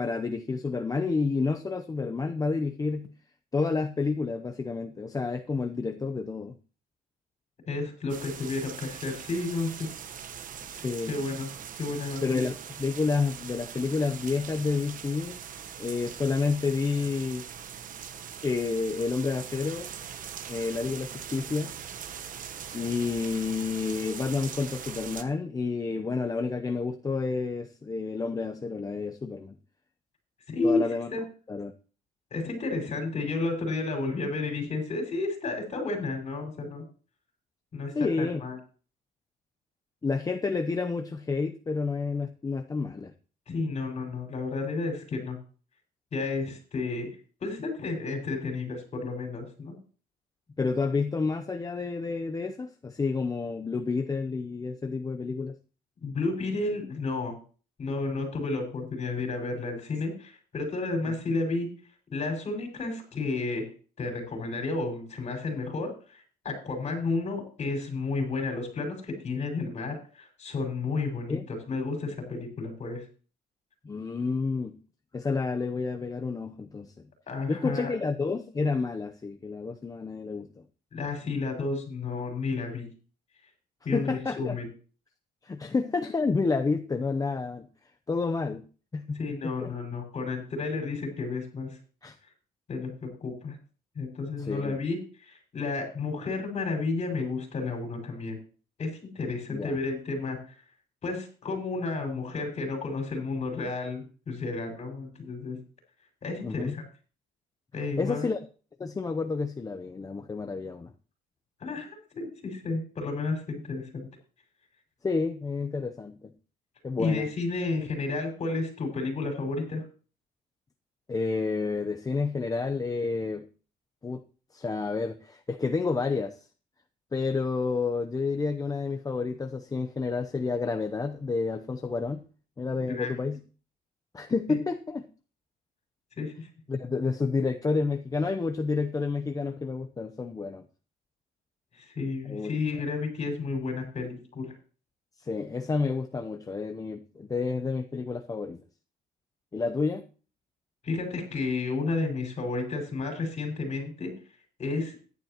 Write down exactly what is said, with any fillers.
para dirigir Superman y, y no solo a Superman, va a dirigir todas las películas, básicamente. O sea, es como el director de todo. Es lo que tuvieron que hacer, sí, sí. Qué bueno, qué buena noticia. Pero de las películas, de las películas viejas de D C, eh, solamente vi eh, El Hombre de Acero, eh, La Liga de la Justicia y Batman contra Superman. Y bueno, la única que me gustó es eh, El Hombre de Acero, la de Superman. Sí, Todas las sí, demás, está, claro. está interesante. Yo el otro día la volví a ver y dije, sí, sí, está, está buena, ¿no? O sea, no, no está tan Sí, mal. la gente le tira mucho hate, pero no es, no es, no es tan mala. Sí, no, no, no, la verdad es que no. Ya este, pues están entre- entretenidas por lo menos, ¿no? ¿Pero tú has visto más allá de, de, de esas? Así como Blue Beetle y ese tipo de películas. Blue Beetle, no, no, no tuve la oportunidad de ir a verla al cine, pero todas las demás sí la vi. Las únicas que te recomendaría o se me hacen mejor, Aquaman uno es muy buena. Los planos que tiene del mar son muy ¿Sí? bonitos. Me gusta esa película por eso. Mm, esa la, le voy a pegar un ojo entonces. Yo escuché que Ajá. la dos era mala, sí, que la dos no a nadie le gustó. Ah, sí, la dos no, ni la vi. Vi un resumen. Ni la viste, no, nada. Todo mal. Sí, no, no, no. Con el tráiler dice que ves más de lo que ocupa. Entonces no la Sí, vi. La Mujer Maravilla me gusta la uno también. Es interesante ya. ver el tema, pues como una mujer que no conoce el mundo real, pues llega, ¿no? Entonces es, es Ujú. interesante. Eh, Esa sí, igual, la, esa sí me acuerdo que sí la vi, La Mujer Maravilla uno. ajá, sí, sí, sí, por lo menos es interesante. Sí, es interesante. Es Y de buena. cine en general, ¿cuál es tu película favorita? Eh, de cine en general, eh, pucha, a ver, es que tengo varias, pero yo diría que una de mis favoritas así en general sería Gravedad de Alfonso Cuarón, era de, de tu país, Sí, sí, sí, sí. de, de- de sus directores mexicanos. Hay muchos directores mexicanos que me gustan, son buenos. Sí, Hay muchos sí, buenos. Gravity es muy buena película. Sí, esa me gusta mucho, es mi, de, de mis películas favoritas. ¿Y la tuya? Fíjate que una de mis favoritas más recientemente es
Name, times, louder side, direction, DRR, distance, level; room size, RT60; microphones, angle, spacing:
voice 1, 0.0-3.1 3.5-6.6 10.7-11.2 12.2-15.4 15.8-17.5 18.4-19.9 20.5-21.7 22.7-29.5 30.6-31.1 31.5-31.7 37.9-38.4 40.0-43.1 50.6-55.6 61.1-61.2 71.3-71.5 73.8-74.8 75.1-76.9 77.5-80.6 83.9-84.6 85.4-87.7 88.1-88.6 88.9-89.7 92.0-92.2 94.4-94.8 99.5-99.8 106.4-106.8 107.8-108.4 108.8-110.9 115.0-116.3 116.8-117.3 121.1-123.4 124.0-124.2 124.5-126.5 127.1-132.2 132.6-133.4 134.1-135.0 136.7-140.7 142.2-142.5 145.2-148.6 149.5-150.0, left 4 dB, 20° left, 7 dB, 0.7 m, -30 dB
voice 2, 7.7-9.9 11.1-11.5 11.8-12.4 30.5-30.8 31.1-31.2 32.3-36.8 37.7-38.6 43.5-45.4 46.1-47.1 47.4-49.8 56.0-57.3 57.8-61.7 62.1-63.7 64.0-65.9 66.4-73.0 77.3-77.9 80.9-82.9 83.8-84.7 89.2-91.8 92.7-93.6 94.0-98.4 98.8-100.4 101.0-105.6 106.2-106.8 107.7-108.3 111.6-114.1 117.0-119.8 132.9-133.1 134.5-134.6 136.2-136.5 141.8-144.5 150.8-154.1 154.6-155.0, left 3 dB, 40° left, 3 dB, 5.6 m, -31 dB
sound 1, 8.1-25.2, right 8 dB, 50° right, 1.2 m, -41 dB
14.0 x 11.0 x 3.0 m, 0.38 s
cardioid pair, 110°, 17 cm